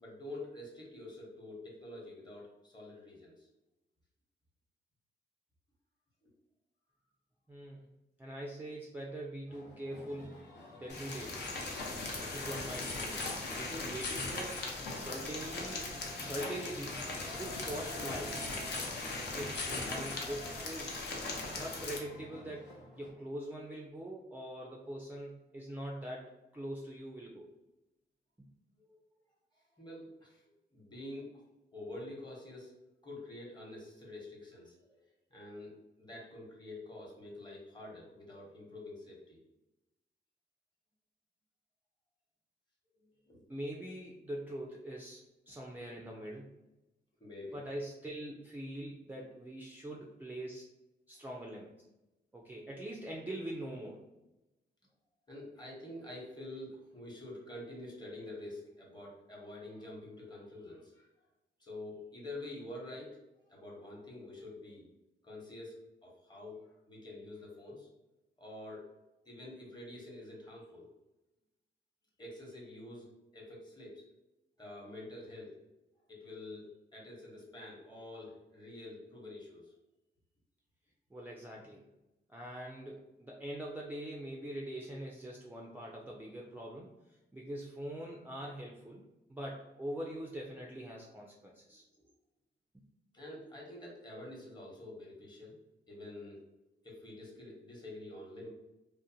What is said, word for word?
but don't restrict yourself to technology without solid reasons. Hmm. And I say it's better be too careful than too late, if you don't mind me. Because waiting certainly, certainly could cost lives. It's unpredictable, not predictable that your close one will go or the person is not that close to you will go. Well, being overly cautious could create unnecessary restrictions, and that could create costs, make life harder without improving safety. Maybe the truth is somewhere in the middle, but Maybe. I still feel that we should place stronger limits. Okay, at least until we know more. And I think I feel we should continue studying the risk about avoiding jumping to conclusions. So either way, you are right about one thing. We should be conscious of how we can use the phones, or even if radiation isn't harmful, excessive use affects sleeps, the mental health, it will attention the span, all real proven issues. Well, exactly. And the end of the day, maybe radiation is just one part of the bigger problem because phone are helpful, but overuse definitely has consequences. And I think that awareness is also beneficial, even if we discre- disagree on limit.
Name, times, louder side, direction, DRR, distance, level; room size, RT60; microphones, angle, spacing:
voice 1, 0.0-3.5 6.2-6.3 28.8-29.0 29.5-31.4 31.7-32.7 33.0-35.0 35.3-39.4 43.0-43.4 47.2-47.6 55.3-61.1 61.6-63.2 63.5-64.8 65.2-66.6 66.9-67.9 68.4-68.9 69.2-70.9 72.2-73.1 73.3-74.0 74.6-75.6 76.1-79.7 91.9-92.1 93.1-95.6 95.9-96.4 96.8-98.5, left 1 dB, 25° left, -3 dB, 1.0 m, -47 dB
voice 2, 7.5-7.9 8.2-11.4 12.2-14.6 14.9-15.9 16.2-17.0 17.4-18.6 19.2-21.2 21.5-22.7 23.0-27.5 28.4-28.5 43.5-46.5 47.5-50.6 51.1-51.7 52.3-54.0 81.1-81.8 82.3-86.9 87.3-89.0 89.3-91.8, right 1 dB, 10° right, -2 dB, 0.4 m, -43 dB
sound 1, 9.5-23.1, left 1 dB, 80° left, 1.0 m, -51 dB
sound 2, 10.9-22.0, left 3 dB, 65° left, 0.6 m, -39 dB
2.5 x 2.1 x 2.7 m, 0.99 s
cardioid pair, 80°, 19 cm